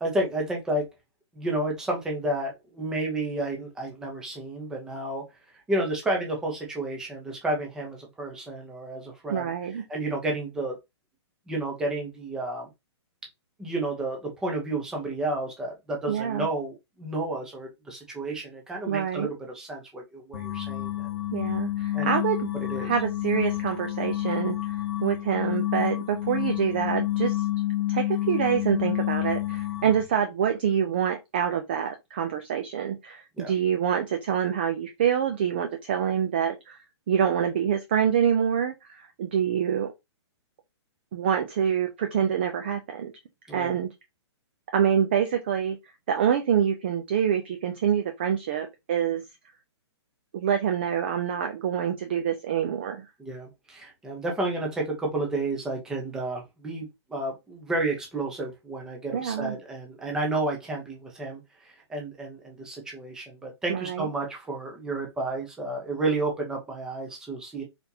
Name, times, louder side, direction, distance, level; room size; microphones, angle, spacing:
voice 1, 0.0-0.8 1.3-5.2 5.7-10.8 11.5-12.7 13.6-21.1 21.9-22.1 22.6-22.9 33.4-33.5 43.5-43.7 53.2-67.6, right 2 dB, 5° right, 0.8 m, -31 dB
voice 2, 9.3-9.8 16.1-16.5 18.9-19.3 21.3-22.5 22.8-24.7 25.0-27.4 27.9-36.8 37.1-39.9 41.1-43.1 43.5-43.9 44.7-45.8 46.1-49.2 50.3-53.0 59.1-59.6 63.7-64.1, right 8 dB, 25° right, 0.4 m, -26 dB
cello himself, 20.3-30.0, left 14 dB, 55° left, 0.9 m, -29 dB
4.2 x 4.1 x 2.8 m
hypercardioid pair, 180°, 15 cm